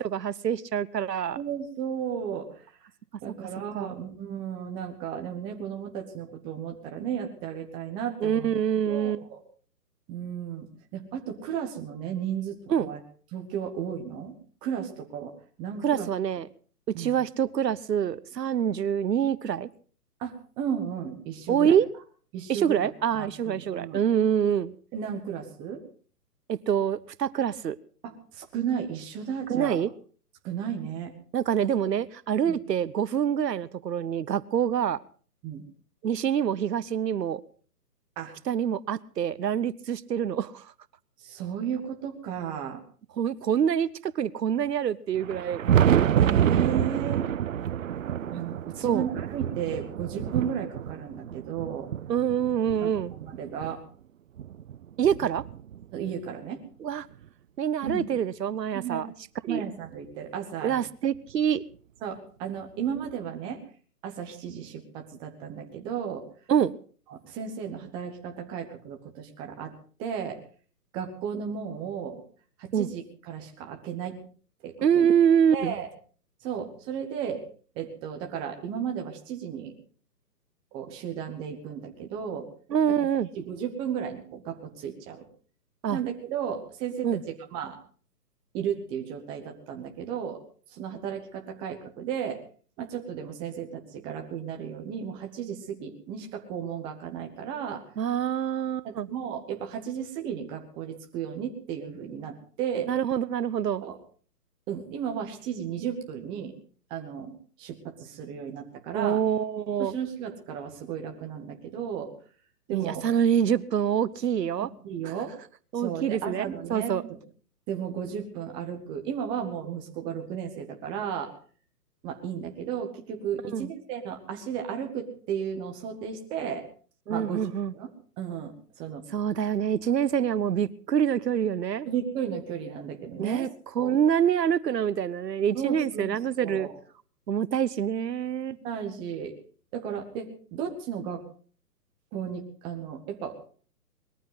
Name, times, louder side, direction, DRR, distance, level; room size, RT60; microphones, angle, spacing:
voice 1, 0.0-1.4 3.7-3.9 8.2-9.2 12.7-12.9 15.8-16.5 16.9-19.7 21.5-21.9 22.5-24.7 26.5-27.8 29.5-29.9 31.3-35.0 36.0-37.4 38.5-40.7 43.2-45.7 48.8-49.1 52.1-53.1 55.0-55.4 56.8-57.1 57.6-59.1 59.4-59.6 60.6-61.6 66.5-66.7 72.7-72.9 74.8-75.7 82.7-83.3 85.8-86.0 87.0-87.2 98.0-99.1 102.9-103.8 108.9-109.9 112.7-114.7 115.0-115.1 115.7-117.0 123.5-123.7 127.1-127.7 129.1-131.9 133.2-133.5 133.7-136.7 137.3-138.6, right 9 dB, 80° right, 18 dB, 0.9 m, -26 dB
voice 2, 1.4-2.7 3.2-8.5 8.9-9.4 10.1-10.7 10.9-13.0 13.3-14.3 14.6-15.3 15.6-16.1 16.9-17.1 20.2-21.8 22.3-22.8 23.2-24.0 24.9-25.8 28.0-29.8 30.4-31.1 32.5-32.6 35.4-35.6 38.2-38.3 41.2-42.8 46.1-47.2 48.3-51.9 52.8-53.8 55.9-56.6 57.8-58.0 58.7-59.0 59.5-60.8 62.0-63.6 64.0-66.3 67.1-69.7 70.0-70.4 70.9-72.2 72.6-73.0 73.3-74.2 74.6-75.1 75.5-75.9 76.4-77.4 77.7-79.7 80.7-82.5 83.0-83.1 83.3-85.3 85.9-87.2 87.5-87.8 88.5-90.4 90.7-92.4 92.8-97.8 98.8-102.9 103.8-104.0 104.7-106.5 106.9-107.3 107.6-109.2 109.8-112.1 112.7-113.0 114.6-115.3 115.7-117.2 117.7-121.3 122.0-126.6 127.1-127.5 127.7-127.9 128.2-129.0 131.9-133.5 133.7-134.0 135.5-136.7 138.6-139.3 139.7-141.2 142.1-143.5, right 8 dB, 10° right, 3 dB, 1.0 m, -34 dB
Thunder, 45.1-53.7 54.4-56.1 57.2-57.3 57.9-58.0 59.8-59.9 61.3-61.4 63.0-63.1, right 10 dB, 55° right, 0.6 m, -27 dB
20.5 x 14.5 x 3.9 m, 0.42 s
hypercardioid pair, 160°, 48 cm